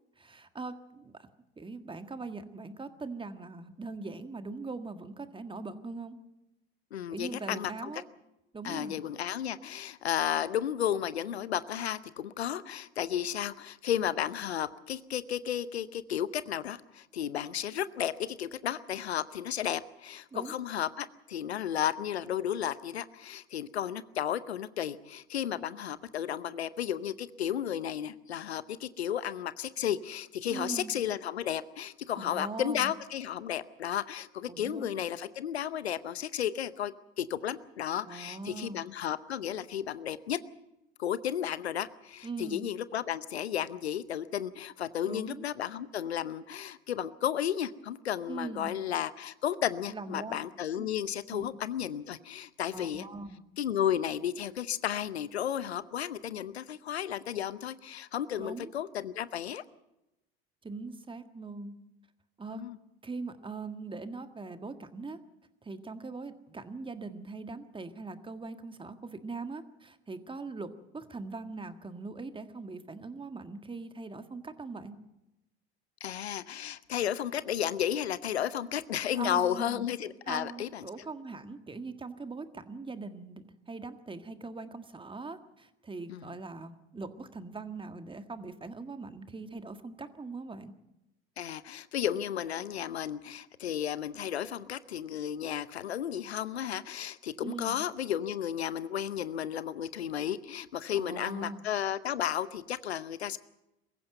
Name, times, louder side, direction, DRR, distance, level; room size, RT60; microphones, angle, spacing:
voice 1, 0.2-1.3 1.6-6.2 7.1-8.1 8.5-9.0 20.3-20.5 30.5-30.9 32.1-32.9 34.5-35.0 38.1-38.8 42.2-42.7 45.0-45.4 48.3-48.8 49.9-50.4 50.8-50.9 51.3-51.4 52.7-53.4 58.4-58.7 60.6-61.7 62.4-62.6 63.0-65.2 65.6-74.9 79.2-79.8 80.2-90.7 97.4-97.8 100.9-101.6, right 3 dB, 15° right, 9 dB, 1.7 m, -41 dB
voice 2, 6.9-7.9 8.6-40.4 41.0-53.1 53.6-59.6 62.5-62.8 76.0-80.9 86.1-86.3 91.4-103.4, left 10 dB, 90° left, 16 dB, 0.8 m, -33 dB
23.0 x 15.0 x 7.9 m, 0.91 s
hypercardioid pair, 75°, 31 cm